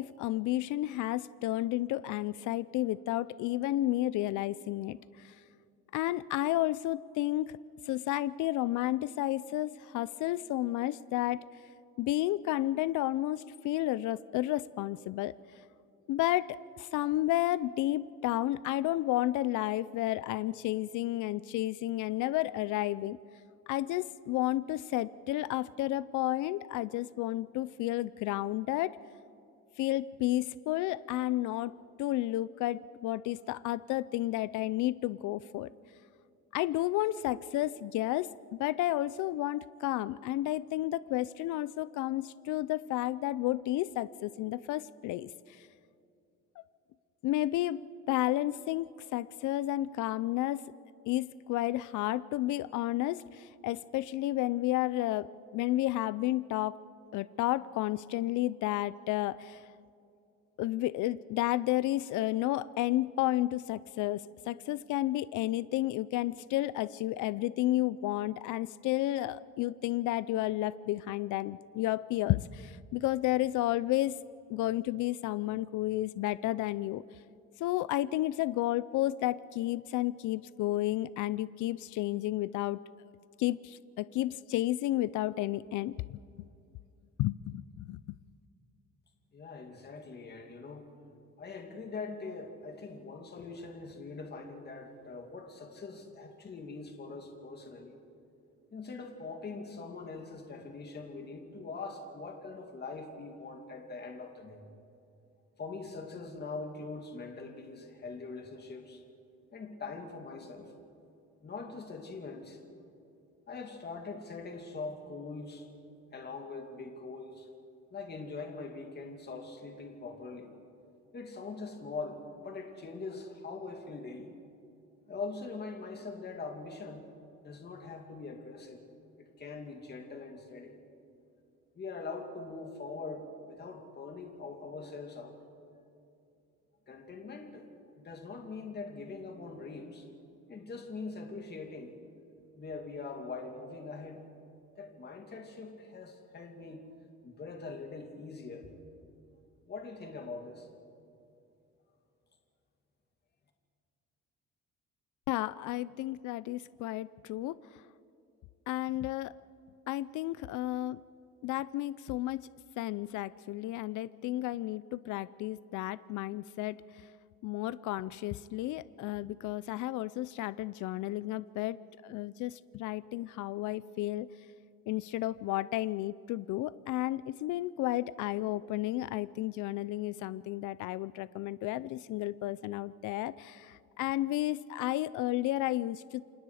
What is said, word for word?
if ambition has turned into anxiety without even me realizing it. And I also think society romanticizes hustle so much that being content almost feel irres- irresponsible. But somewhere deep down, I don't want a life where I'm chasing and chasing and never arriving. I just want to settle after a point. I just want to feel grounded, feel peaceful, and not to look at what is the other thing that I need to go for. I do want success, yes, but I also want calm. And I think the question also comes to the fact that what is success in the first place? Maybe balancing success and calmness is quite hard, to be honest, especially when we are uh, when we have been taught uh, taught constantly that uh, w- that there is uh, no end point to success. Success can be anything. You can still achieve everything you want, and still uh, you think that you are left behind than your peers, because there is always going to be someone who is better than you. So I think it's a goalpost that keeps and keeps going, and you keeps changing without keeps uh, keeps chasing without any end. Yeah, exactly. And you know, I agree that uh, I think one solution is redefining that uh, what success actually means for us personally. Instead of copying someone else's definition, we need to ask what kind of life we want at the end of the day. For me, success now includes mental peace, healthy relationships, and time for myself, not just achievements. I have started setting soft goals along with big goals, like enjoying my weekends or sleeping properly. It sounds small, but it changes how I feel daily. I also remind myself that ambition does not have to be aggressive, it can be gentle and steady. We are allowed to move forward without burning our- ourselves out. Contentment does not mean that giving up on dreams, it just means appreciating where we are while moving ahead. That mindset shift has helped me breathe a little easier. What do you think about this? Yeah, I think that is quite true. And uh, I think uh, that makes so much sense actually. And I think I need to practice that mindset more consciously, uh, because I have also started journaling a bit, uh, just writing how I feel instead of what I need to do. And it's been quite eye opening. I think journaling is something that I would recommend to every single person out there. And we, I earlier I used to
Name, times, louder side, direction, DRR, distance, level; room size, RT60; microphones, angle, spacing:
voice 1, 0.0-5.4 5.9-7.6 7.9-11.4 12.0-15.3 16.1-23.2 23.7-29.0 29.8-35.7 36.5-45.7 47.2-47.8 48.1-48.9 49.1-50.6 51.1-56.8 57.1-59.6 60.6-74.2 74.5-77.0 77.6-82.8 83.4-86.5 87.2-88.0 155.3-157.6 158.7-159.3 159.9-161.0 161.4-162.5 162.8-167.1 167.4-171.8 172.0-174.3 174.9-186.2, left 15 dB, 75° left, 18 dB, 0.5 m, -32 dB
voice 2, 89.3-90.9 91.4-98.0 98.7-104.6 105.6-109.0 109.5-110.7 111.4-112.6 113.5-115.7 116.1-117.5 117.9-120.5 121.1-124.3 125.1-127.1 127.4-128.8 129.2-130.7 131.8-135.4 136.9-137.7 138.0-140.1 140.5-142.0 142.6-144.2 144.8-146.8 147.2-148.7 149.7-150.7, left 4 dB, 35° left, 3 dB, 2.5 m, -42 dB
29.0 x 26.0 x 4.9 m, 2.7 s
cardioid pair, 145°, 30 cm